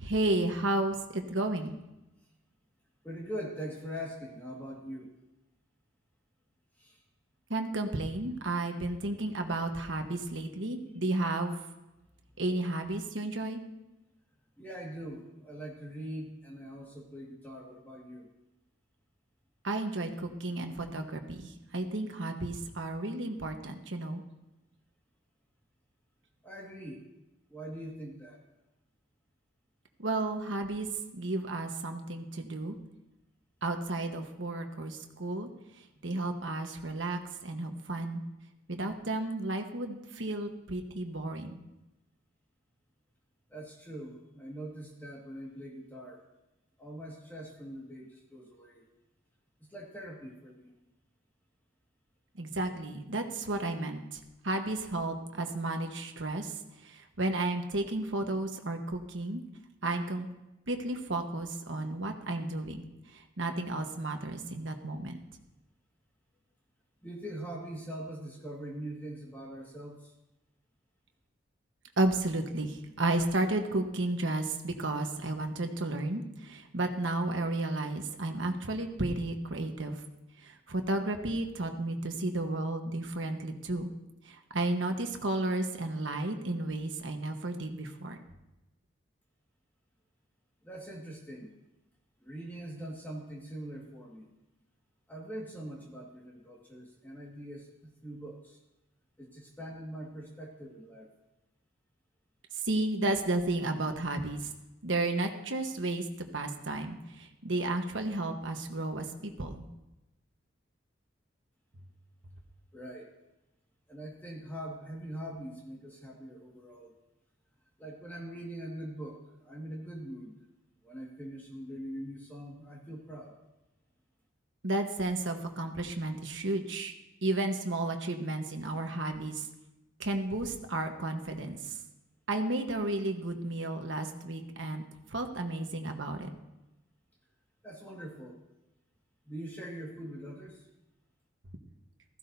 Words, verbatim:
Hey, how's it going? Pretty good. Thanks for asking. How about you? Can't complain. I've been thinking about hobbies lately. Do you have any hobbies you enjoy? Yeah, I do. I like to read and I also play guitar. What about you? I enjoy cooking and photography. I think hobbies are really important, you know. I agree. Why do you think that? Well, hobbies give us something to do outside of work or school. They help us relax and have fun. Without them, life would feel pretty boring. That's true. I noticed that when I play guitar. All my stress from the day just goes away. It's like therapy for me. Exactly. That's what I meant. Hobbies help us manage stress. When I am taking photos or cooking, I'm completely focused on what I'm doing. Nothing else matters in that moment. Do you think hobbies help us discover new things about ourselves? Absolutely. I started cooking just because I wanted to learn, but now I realize I'm actually pretty creative. Photography taught me to see the world differently too. I notice colors and light in ways I never did before. That's interesting. Reading has done something similar for me. I've learned so much about different cultures and ideas through books. It's expanded my perspective in life. See, that's the thing about hobbies. They're not just ways to pass time, they actually help us grow as people. Right. And I think hob- having hobbies make us happier overall. Like when I'm reading a good book, I'm in a good mood. When I finish learning a new song, I feel proud. That sense of accomplishment is huge. Even small achievements in our hobbies can boost our confidence. I made a really good meal last week and felt amazing about it. That's wonderful. Do you share your food with others?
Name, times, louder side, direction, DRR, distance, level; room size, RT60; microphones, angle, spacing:
voice 1, 0.0-1.8 7.5-11.5 12.4-13.6 19.6-24.2 30.0-30.9 31.1-32.8 33.6-35.5 36.0-38.2 38.7-41.6 52.4-56.5 56.8-59.4 59.8-60.3 60.7-62.8 63.1-65.2 72.0-80.0 80.4-83.9 84.2-88.2 102.6-104.4 104.8-106.0 106.3-109.6 124.6-126.9 127.2-129.5 130.0-131.6 132.3-134.8 135.1-136.3, right 2 dB, 70° right, 5 dB, 1.3 m, -33 dB
voice 2, 3.0-5.2 6.8-7.0 14.6-18.3 26.4-27.0 27.5-28.4 43.5-46.2 46.8-48.9 49.7-50.7 67.0-70.1 90.6-91.5 92.2-94.3 95.1-97.7 98.0-98.6 99.2-101.1 112.7-113.1 113.9-116.9 117.8-120.3 120.8-123.3 137.6-138.4 139.3-140.6, right 1 dB, 10° left, -2 dB, 1.8 m, -42 dB
15.5 x 14.5 x 2.7 m, 0.96 s
head